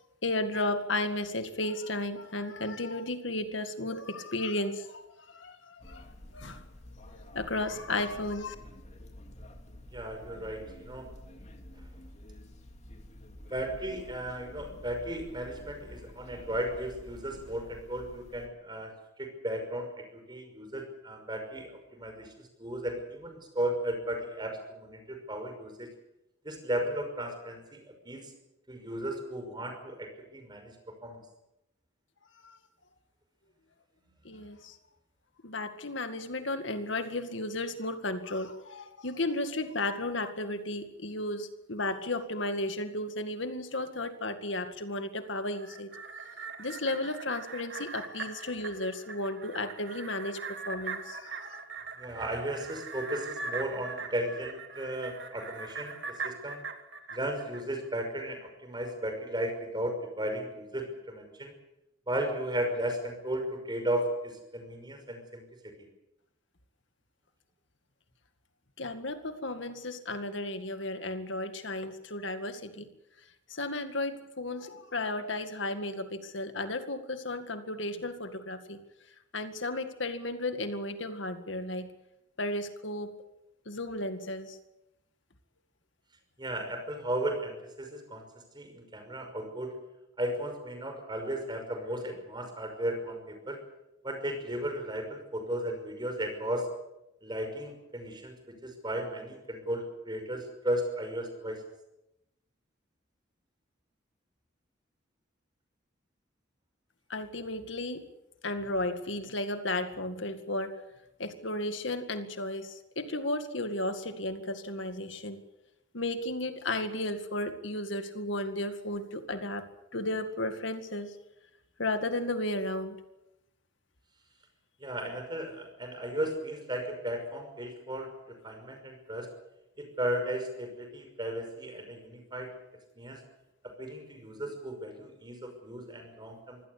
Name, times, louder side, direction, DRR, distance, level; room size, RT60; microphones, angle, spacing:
voice 1, 0.2-5.0 5.3-6.0 6.3-6.6 7.3-8.6 34.3-34.7 35.4-45.9 46.6-50.4 50.7-51.6 68.8-72.9 73.5-78.8 79.3-81.9 82.4-83.1 83.7-84.6 107.1-108.0 108.4-110.7 111.2-115.4 115.9-119.6 119.9-121.1 121.8-123.0, left 2 dB, 70° left, 8 dB, 2.0 m, -34 dB
sound 1, 5.8-18.5, left 1 dB, 35° left, 2.6 m, -49 dB
voice 2, 9.9-11.1 13.5-18.9 19.2-25.9 26.4-28.3 28.7-30.7 31.0-31.2 34.3-34.4 52.0-56.6 57.1-61.5 62.1-65.7 86.4-88.2 88.5-89.8 90.2-93.6 94.0-96.7 97.2-101.6 124.8-129.3 129.8-132.5 133.0-133.2 133.6-136.6, right 1 dB, 25° right, 5 dB, 5.7 m, -35 dB
sound 2, 45.5-58.1 58.4-58.5, right 4 dB, 60° right, 2.5 m, -41 dB
24.5 x 17.0 x 8.5 m, 0.90 s
head